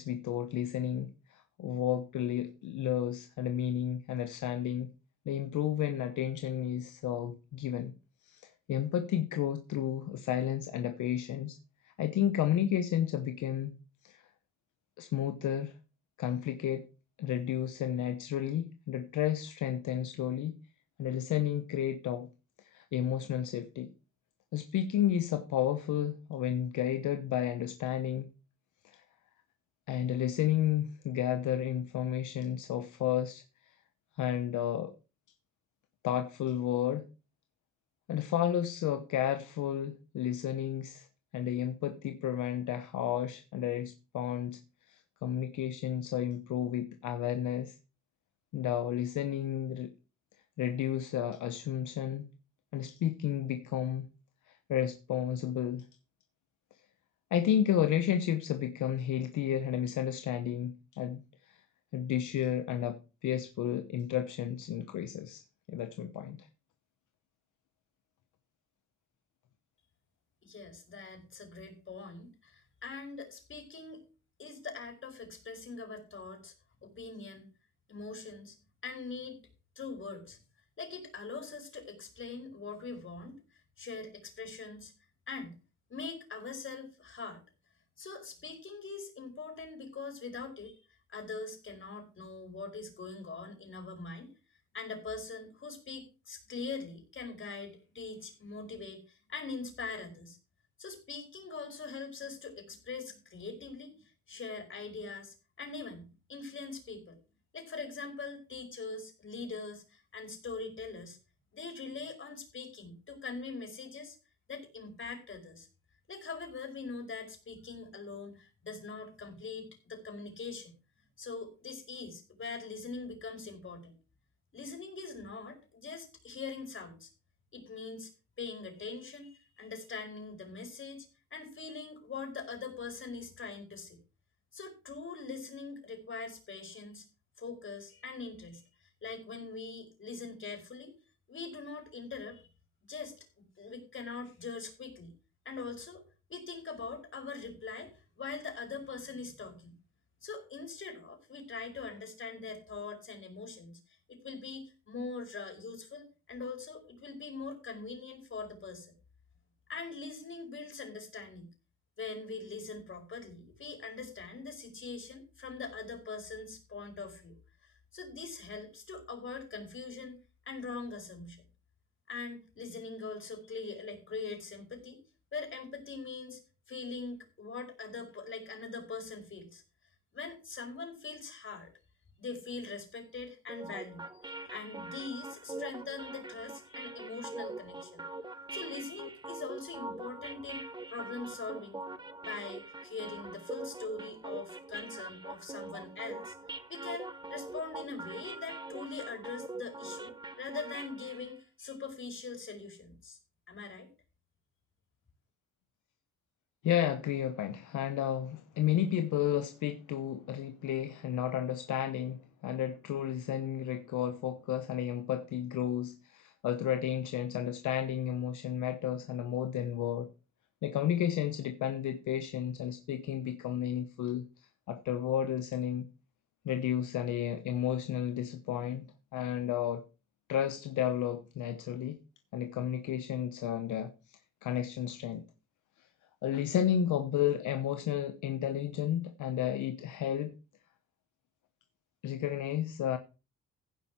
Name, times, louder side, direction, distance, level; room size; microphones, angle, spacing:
voice 1, 0.0-4.9 5.3-7.9 8.2-11.6 11.8-13.7 14.0-14.2 15.0-15.7 16.2-16.9 17.2-20.6 21.0-22.3 22.6-23.9 24.5-28.3 28.8-29.0 29.9-33.4 34.2-35.0 36.0-37.1 38.1-41.1 41.3-44.6 44.9-47.7 48.5-49.9 50.6-52.3 52.7-54.0 54.7-55.9 57.3-61.6 61.9-65.4 65.7-66.5 206.6-220.1 220.6-224.2 224.7-225.8 226.4-228.8 229.1-229.8 230.3-232.0 232.3-235.2 236.2-240.3 242.0-243.0, left 10 dB, 75° left, 1.1 m, -32 dB
voice 2, 70.4-74.0 74.4-76.5 76.8-77.5 77.9-78.6 78.8-79.4 79.8-80.4 80.8-83.4 83.8-84.9 85.3-85.6 85.9-87.4 88.0-90.8 91.1-94.3 94.7-100.4 100.8-107.2 107.5-111.2 111.5-114.2 114.5-115.7 116.1-120.8 121.2-123.9 124.5-127.1 127.5-128.1 128.4-134.0 134.5-137.1 137.4-138.6 139.0-141.0 141.3-142.5 142.9-145.1 145.5-146.0 146.3-149.8 150.2-153.8 154.1-158.9 159.7-161.5 162.0-167.4 167.6-170.2 170.5-171.4 172.1-175.0 175.3-176.4 176.7-179.6 180.1-181.7 182.2-188.0 188.5-191.8 192.2-196.3 196.7-203.2 203.5-203.9, left 4 dB, 40° left, 5.5 m, -42 dB
sound 1, 183.5-201.3, right 2 dB, 15° right, 1.2 m, -44 dB
16.0 x 5.4 x 6.0 m
cardioid pair, 90°, 30 cm